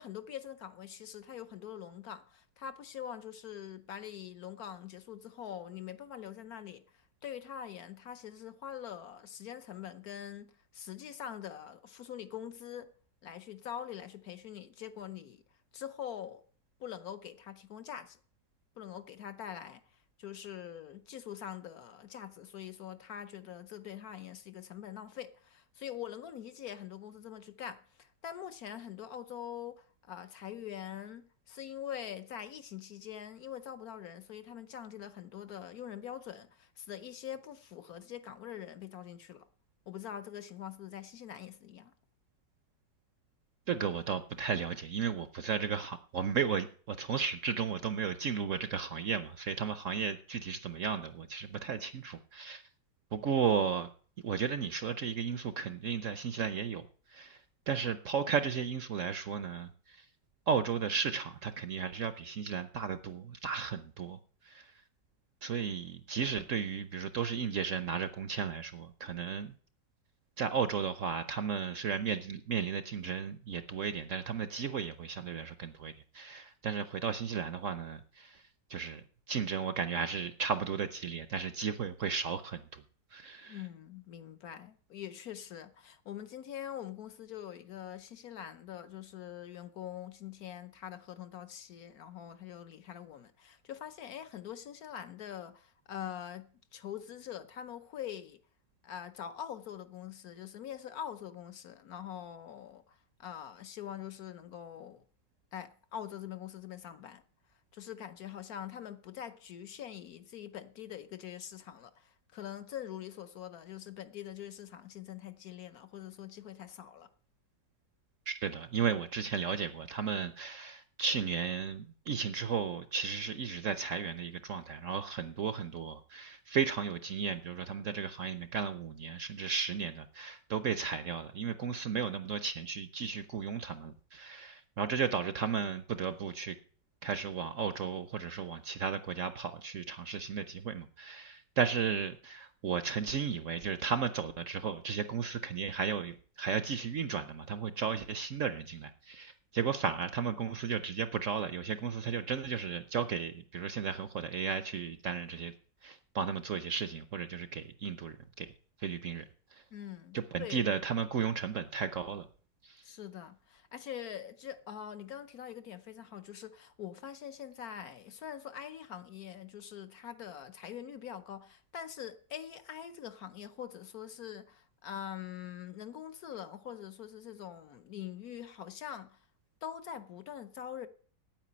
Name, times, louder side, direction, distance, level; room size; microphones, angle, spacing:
voice 1, 0.0-6.8 7.2-12.9 13.2-15.4 15.7-16.4 16.8-18.2 18.8-19.8 20.2-39.5 39.9-41.9 83.5-98.4 98.8-105.0 105.5-107.2 107.7-117.1 159.7-160.7 162.8-179.2 179.6-180.9, left 10 dB, 60° left, 1.2 m, -44 dB
voice 2, 43.7-52.6 53.1-53.9 54.2-57.4 57.7-60.0 60.5-64.2 64.4-64.7 65.4-69.6 70.4-78.4 78.7-82.8 83.1-83.6 118.3-136.6 137.0-155.5 155.8-158.5 158.8-159.2 159.5-159.6 160.1-162.3 162.6-162.8, right 6 dB, 60° right, 0.9 m, -34 dB
9.2 x 8.9 x 8.6 m
omnidirectional pair, 1.9 m